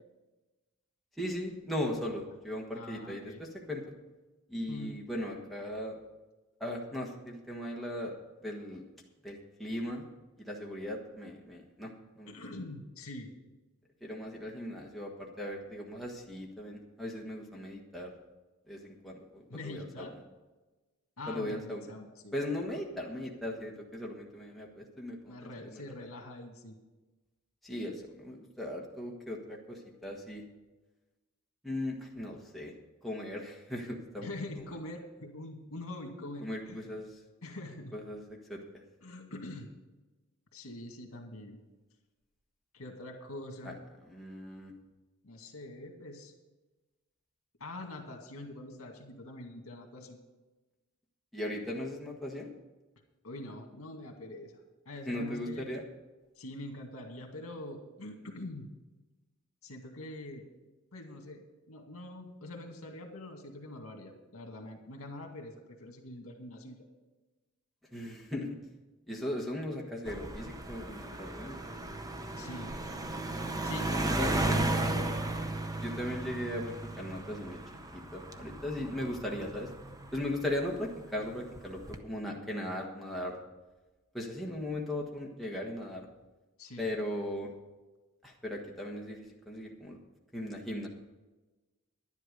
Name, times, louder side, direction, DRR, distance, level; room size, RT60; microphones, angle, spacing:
voice 1, 1.2-3.8 4.5-5.9 6.6-8.1 8.4-8.8 9.2-10.1 10.4-11.9 12.2-12.4 14.0-18.1 18.7-20.1 21.3-21.8 22.3-25.3 25.7-25.8 27.6-30.4 31.6-32.7 33.0-34.3 34.6-34.7 36.4-37.1 37.9-38.2 38.5-38.6 43.6-43.7 44.1-44.7 51.3-52.5 55.0-55.8 67.9-68.6 69.1-71.6 74.2-74.6 75.8-77.6 77.9-79.7 80.1-83.4 84.1-86.0 86.8-87.5 88.2-90.0 90.3-90.9, left 1 dB, ahead, -3 dB, 1.4 m, -38 dB
voice 2, 2.7-3.4 4.7-4.9 12.3-13.3 19.5-20.2 21.2-22.3 25.3-26.8 34.2-37.0 37.4-37.9 39.0-39.7 40.5-41.6 42.7-43.7 45.2-46.3 47.6-50.2 53.2-55.7 56.4-58.7 59.6-60.5 60.9-66.9 72.4-72.8 73.6-75.1 86.6-86.9, left 1 dB, 70° left, 3 dB, 2.0 m, -44 dB
sound 1, 70.1-80.8 81.6-82.0, right 2 dB, 15° right, 0.6 m, -35 dB
11.0 x 11.0 x 5.2 m, 1.2 s
head